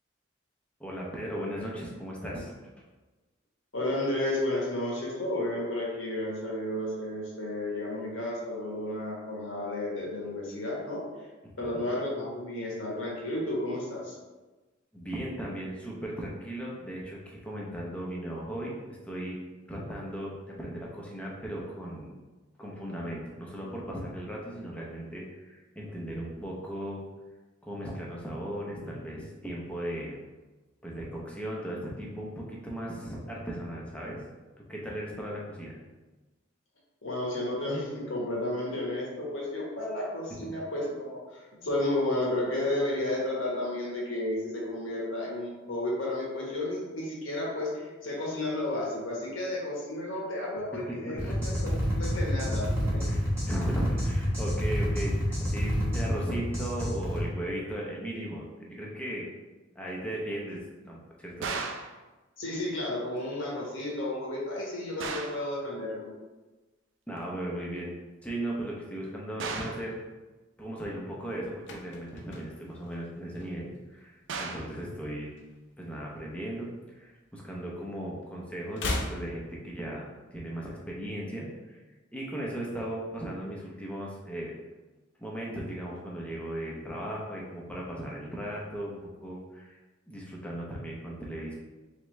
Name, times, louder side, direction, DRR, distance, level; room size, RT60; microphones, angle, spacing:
voice 1, 0.8-2.5 11.6-11.8 14.9-18.8 19.0-19.4 19.7-22.1 22.6-27.0 27.6-30.2 30.8-34.2 34.7-35.8 40.4-40.5 50.9-51.4 53.1-59.3 59.7-61.8 67.1-67.9 68.2-70.0 70.6-75.3 75.8-81.8 82.1-84.5 85.2-88.9 89.2-89.8 90.1-91.6, right 1 dB, 5° left, -3 dB, 0.7 m, -37 dB
voice 2, 3.7-11.0 11.6-14.1 37.0-51.7 51.9-52.7 52.9-53.0 62.4-66.1, left 1 dB, 90° left, -4 dB, 1.3 m, -32 dB
sound 1, 51.2-57.3, equal, 15° right, 1.0 m, -28 dB
sound 2, 61.4-62.0 65.0-65.5 69.4-69.9 74.3-74.8, right 4 dB, 75° right, 0.4 m, -35 dB
sound 3, 71.3-73.9 74.2-74.5 74.8-76.3 76.5-77.9 78.2-80.3 80.5-80.6, left 1 dB, 65° left, 0.5 m, -39 dB
3.7 x 3.3 x 3.1 m, 1.2 s
head